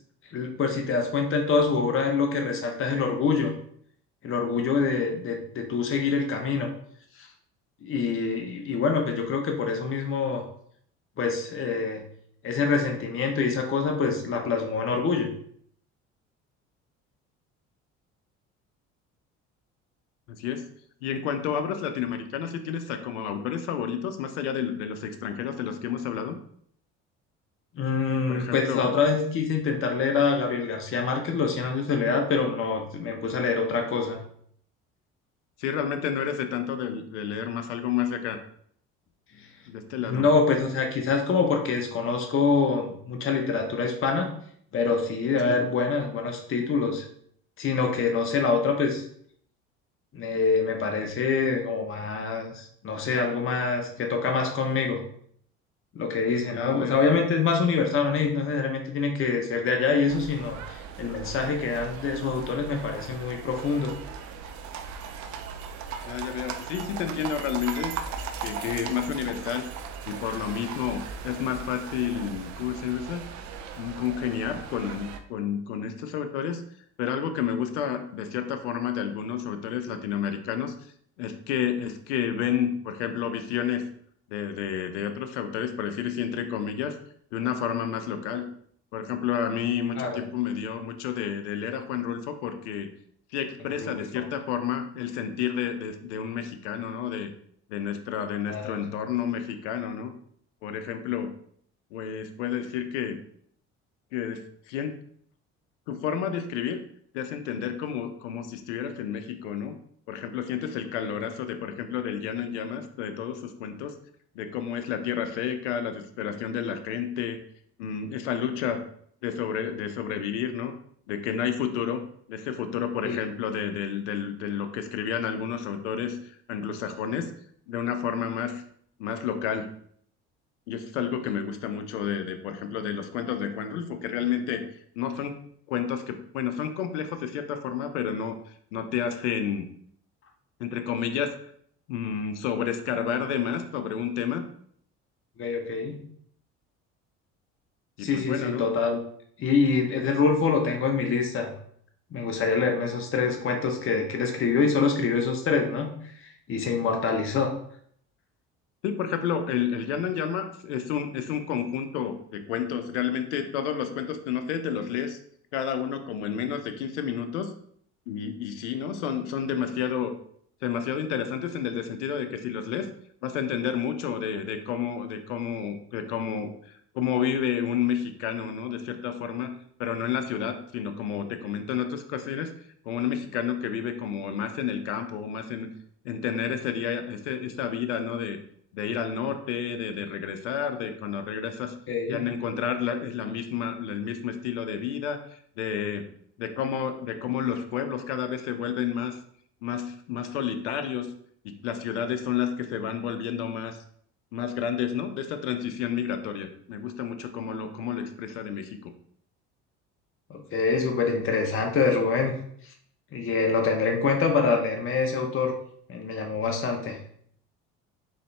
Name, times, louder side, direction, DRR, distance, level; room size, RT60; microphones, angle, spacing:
voice 1, 0.3-3.5 4.2-6.7 7.8-10.4 11.2-12.0 12.4-15.3 27.8-34.2 40.0-44.3 44.7-47.0 47.6-49.0 50.1-55.0 55.9-63.9 90.0-90.1 93.8-93.9 98.5-98.7 111.0-111.1 123.0-123.2 145.4-146.0 148.0-149.0 149.4-151.5 152.1-155.9 156.2-157.5 191.9-192.2 210.3-212.3 213.1-215.5 215.9-217.0, left 5 dB, 40° left, 3 dB, 0.8 m, -25 dB
voice 2, 20.3-20.6 21.0-26.4 28.3-28.9 35.6-38.4 39.7-40.2 45.4-45.6 56.5-57.0 66.0-68.0 68.4-69.7 70.1-73.3 73.8-76.6 77.0-80.7 81.2-83.9 84.3-87.0 87.3-88.5 88.9-92.9 93.3-97.3 97.7-100.1 100.6-101.3 101.9-103.2 104.1-105.0 105.9-106.8 107.1-109.7 110.1-113.9 114.4-117.4 117.8-118.8 119.2-120.7 121.1-122.0 122.3-126.2 126.5-127.3 127.7-128.6 129.0-129.7 130.7-135.4 135.7-138.4 138.7-139.7 140.6-141.4 141.9-144.5 148.0-148.7 158.8-165.2 165.5-167.5 168.1-170.1 170.6-172.9 173.2-179.5 179.8-182.5 182.9-185.7 186.0-188.4 188.7-191.7 192.1-195.2 195.6-196.1 196.4-199.2 199.6-201.1 201.4-203.8 204.3-208.9, left 8 dB, 85° left, 8 dB, 0.5 m, -30 dB
sound 1, 60.1-75.2, right 6 dB, 55° right, 0.5 m, -38 dB
4.0 x 3.1 x 3.2 m, 0.63 s
hypercardioid pair, 65°, 34 cm